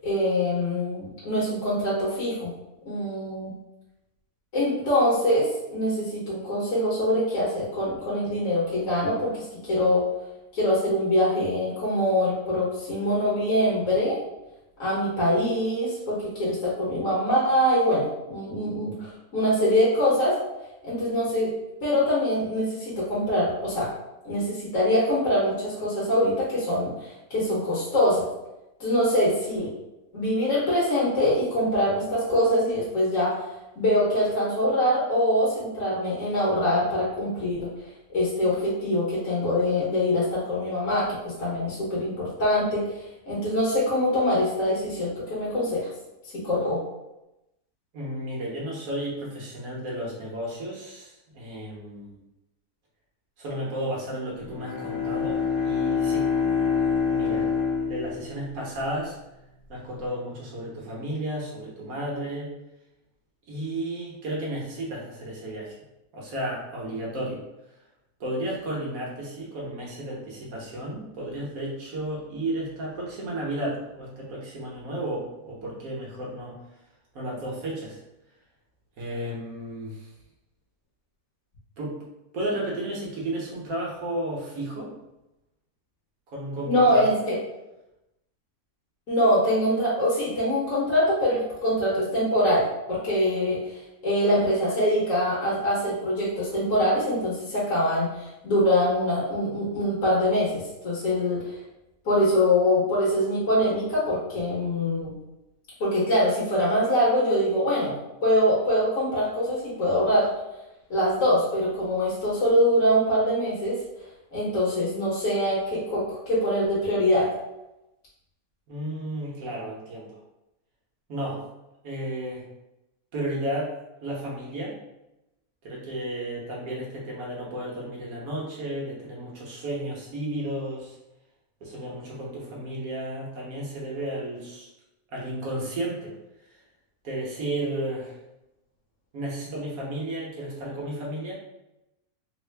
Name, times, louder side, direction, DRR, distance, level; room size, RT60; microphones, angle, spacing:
voice 1, 0.0-2.5 2.8-3.5 4.5-10.0 10.5-14.2 14.8-20.4 20.8-21.5 21.8-23.9 24.2-28.2 28.8-29.7 30.1-33.5 33.8-37.7 38.1-42.8 43.3-45.9 46.3-46.8 86.7-87.4 89.1-93.8 94.0-101.6 102.0-105.1 105.8-110.3 110.9-113.8 114.3-117.3, left 1 dB, 60° left, -7 dB, 1.5 m, -24 dB
voice 2, 47.9-52.2 53.4-56.3 57.1-57.5 57.8-59.1 59.7-62.5 63.5-65.8 66.1-67.4 68.2-76.6 77.1-78.0 79.0-80.1 81.8-81.9 82.3-84.9 86.3-87.1 118.7-120.2 121.1-121.4 121.8-122.4 123.1-123.8 124.0-124.7 125.6-131.0 131.6-134.7 135.1-136.1 137.0-138.2 139.1-141.3, right 1 dB, 65° right, -4 dB, 1.4 m, -33 dB
Bowed string instrument, 54.4-58.8, left 6 dB, 35° left, 0.4 m, -26 dB
3.6 x 2.1 x 3.2 m, 0.92 s
omnidirectional pair, 1.6 m